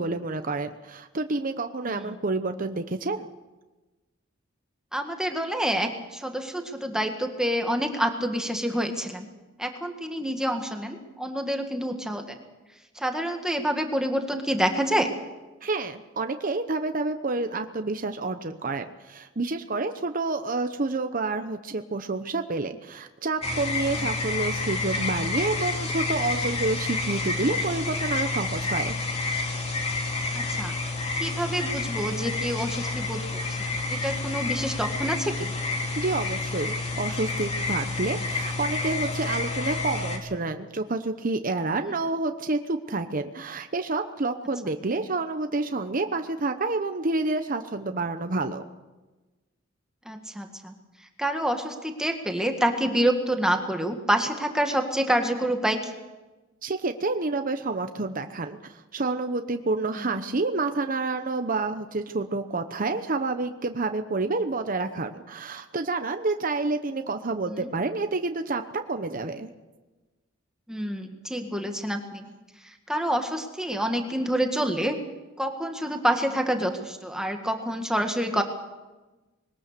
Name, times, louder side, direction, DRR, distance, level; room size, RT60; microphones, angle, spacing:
voice 1, 0.0-3.3 15.6-29.0 36.0-48.6 56.6-69.5, right 3 dB, 45° right, 7 dB, 0.9 m, -29 dB
voice 2, 4.9-9.3 9.6-12.4 13.0-15.1 24.0-24.1 30.3-30.7 31.1-33.2 33.5-33.6 33.9-35.5 50.1-50.7 51.2-55.9 60.0-60.2 67.5-67.7 70.7-72.3 72.6-75.0 75.4-78.4, right 1 dB, 5° right, 4 dB, 1.8 m, -27 dB
sound 1, 23.4-40.2, left 3 dB, 30° left, 2.7 m, -29 dB
21.0 x 19.0 x 6.8 m, 1.2 s
head